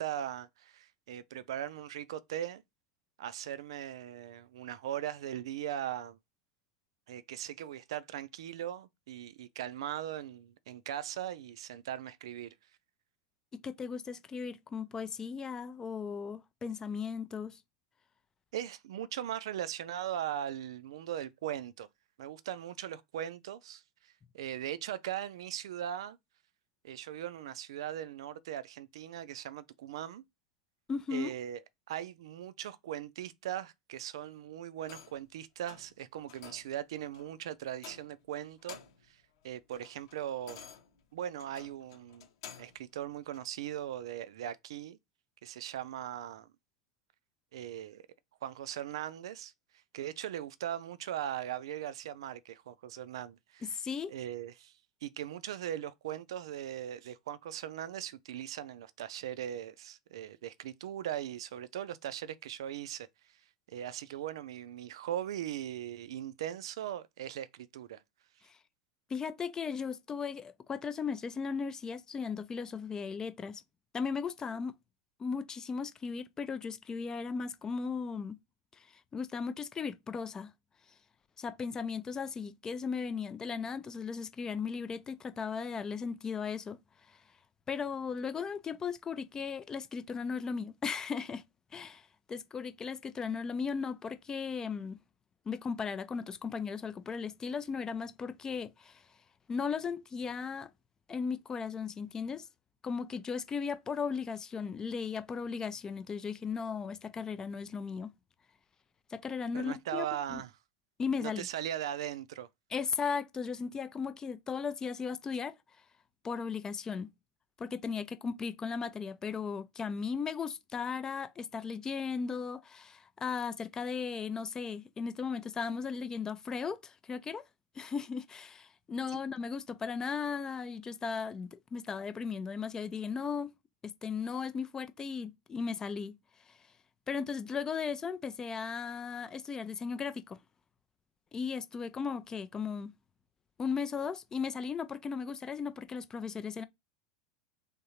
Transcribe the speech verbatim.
gusta eh, prepararme un rico té, hacerme unas horas del día eh, que sé que voy a estar tranquilo y, y calmado en, en casa y sentarme a escribir. ¿Y qué te gusta escribir? ¿Como poesía o pensamientos? Es mucho más relacionado al mundo del cuento. Me gustan mucho los cuentos. Eh, de hecho, acá en mi ciudad, eh, yo vivo en una ciudad del norte de Argentina que se llama Tucumán. Ujú. Eh, hay muchos cuentistas que son muy buenos cuentistas. Es como que mi ciudad tiene mucha tradición de cuento. Eh, por ejemplo, bueno, hay un escritor muy conocido de, de aquí que se llama eh, Juan José Hernández, que de hecho le gustaba mucho a Gabriel García Márquez, Juan José Hernández. Sí, Eh, y que muchos de los cuentos de, de Juan José Hernández se utilizan en los talleres eh, de escritura y sobre todo los talleres que yo hice. Eh, así que bueno, mi, mi hobby intenso es la escritura. fíjate que yo estuve cuatro semestres en la universidad estudiando filosofía y letras. También me gustaba mu- muchísimo escribir, pero yo escribía era más como... Me gustaba mucho escribir prosa. O sea, pensamientos así que se me venían de la nada, entonces los escribía en mi libreta y trataba de darle sentido a eso. Pero luego de un tiempo descubrí que la escritura no es lo mío. Descubrí que la escritura no es lo mío, no porque mm, me comparara con otros compañeros o algo por el estilo, sino era más porque no lo sentía en mi corazón, ¿sí entiendes? Como que yo escribía por obligación, leía por obligación, entonces yo dije, no, esta carrera no es lo mío. Esta carrera no Pero es no lo mío. estaba, Y me no te salí. salía de adentro. Exacto, yo sentía como que todos los días iba a estudiar por obligación, porque tenía que cumplir con la materia, pero que a mí me gustara estar leyendo ah, acerca de, no sé, en este momento estábamos leyendo a Freud, creo que era. No, no me gustó para nada y yo estaba, me estaba deprimiendo demasiado y dije, no, este no es mi fuerte y, y me salí. Pero entonces luego de eso empecé a estudiar diseño gráfico y estuve como que, como un mes o dos y me salí no porque no me gustara, sino porque los profesores eran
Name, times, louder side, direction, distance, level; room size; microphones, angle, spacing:
voice 1, 0.0-2.6 3.2-6.2 7.1-12.5 18.5-21.9 22.2-26.2 26.8-30.2 31.1-31.6 31.9-38.8 39.4-40.7 41.1-42.3 42.6-45.0 45.4-46.5 47.5-48.0 48.4-49.5 49.9-53.7 54.1-54.7 55.0-63.1 63.7-68.0 109.5-110.5 111.2-112.5 129.1-129.2, right 11 dB, 60° right, 0.4 m, -39 dB
voice 2, 13.5-17.6 30.9-31.3 53.6-54.1 68.4-68.6 69.1-73.6 73.9-74.7 75.2-78.4 78.7-80.5 81.4-86.8 87.1-87.2 87.7-91.4 91.7-95.0 95.5-99.1 99.5-100.7 101.1-102.5 102.8-108.1 109.1-110.4 111.0-111.5 112.7-115.6 116.2-117.1 117.6-127.4 127.7-133.5 133.8-136.2 136.5-136.6 137.1-140.4 141.3-142.9 143.6-146.6, left 5 dB, 20° left, 0.4 m, -36 dB
sound 1, 34.8-35.3 35.7-35.9 36.3-36.7 37.1-37.3 37.8-38.3 38.6-39.1 39.5-42.8 43.3-43.5, left 8 dB, 55° left, 0.8 m, -52 dB
3.5 x 2.7 x 2.8 m
figure-of-eight pair, 85°, 3 cm